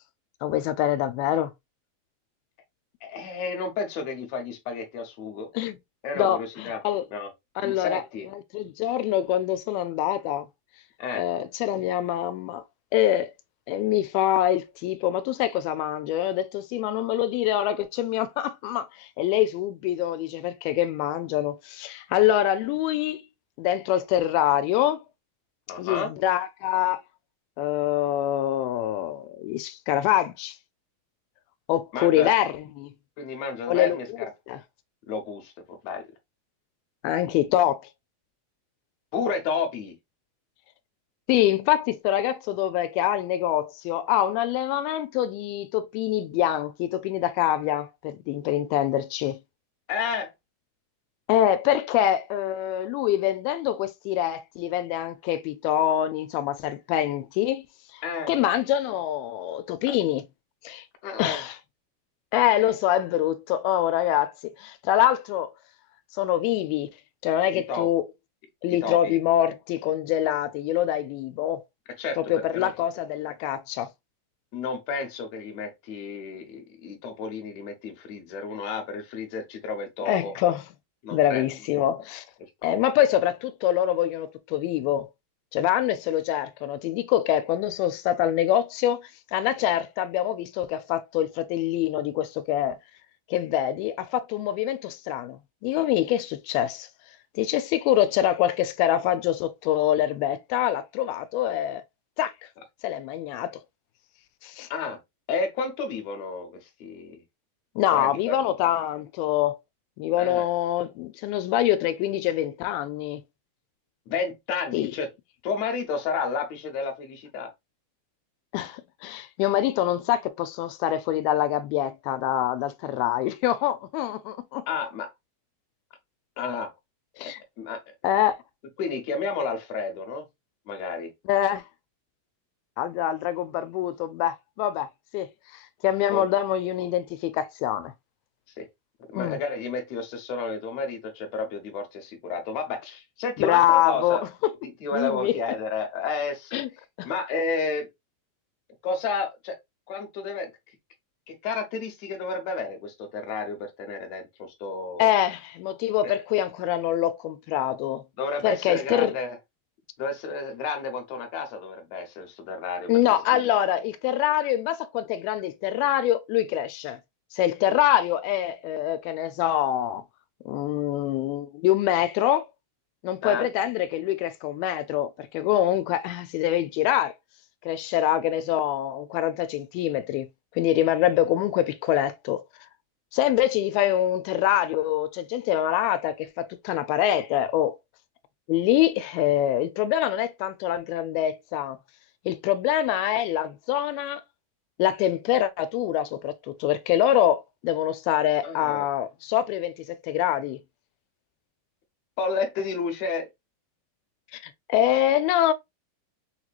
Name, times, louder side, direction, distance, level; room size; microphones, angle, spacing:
voice 1, 0.4-1.5 5.5-5.8 6.2-7.1 7.6-8.0 8.3-10.5 11.2-12.6 12.9-13.3 13.7-23.2 23.6-25.0 25.8-27.0 27.6-30.6 31.7-32.9 33.7-34.0 34.5-34.6 37.0-37.8 41.3-49.4 51.3-57.7 57.9-60.2 60.6-60.8 61.2-61.6 62.3-64.3 64.6-65.5 66.2-66.9 67.2-68.1 68.6-71.6 72.2-73.9 80.1-80.6 81.1-82.2 82.6-85.1 85.5-89.0 89.3-92.8 93.3-96.9 97.4-101.8 102.2-102.3 102.8-103.6 104.4-104.7 107.8-109.6 110.0-113.2 114.7-114.9 118.5-124.6 126.4-126.5 127.2-127.4 128.0-128.4 131.3-131.7 132.8-134.9 135.1-135.3 135.5-137.9 139.2-139.4 143.4-144.5 144.9-145.4 146.5-146.7 147.0-147.1 155.0-158.0 158.4-159.1 162.9-167.0 167.3-170.0 170.5-172.4 173.0-177.1 177.6-180.3 180.6-182.4 183.1-187.8 188.5-191.8 192.3-194.2 194.8-200.6 204.3-205.5, left 12 dB, 85° left, 2.4 m, -25 dB
voice 2, 3.0-5.5 6.0-6.8 7.1-7.3 7.6-8.3 11.0-11.3 25.7-26.1 31.9-32.3 33.2-34.3 35.1-36.0 39.1-40.0 49.9-50.3 58.0-58.3 59.9-60.0 61.0-61.4 67.5-67.9 68.7-69.2 72.0-72.2 72.5-72.7 74.5-80.4 81.0-81.4 82.6-82.7 104.7-105.0 105.3-107.2 107.9-108.4 110.2-110.5 114.1-115.1 115.4-117.5 124.7-125.1 126.4-126.7 127.2-127.9 128.8-130.3 130.7-131.1 136.1-136.3 138.6-138.7 139.1-144.2 144.8-146.6 147.0-147.9 148.8-149.6 149.9-150.5 151.3-155.1 156.0-156.1 158.2-159.4 160.0-162.9 163.3-163.4 173.2-173.5 198.4-198.9 202.2-203.3, left 5 dB, 65° left, 1.8 m, -31 dB
6.4 x 2.9 x 2.4 m
omnidirectional pair, 4.3 m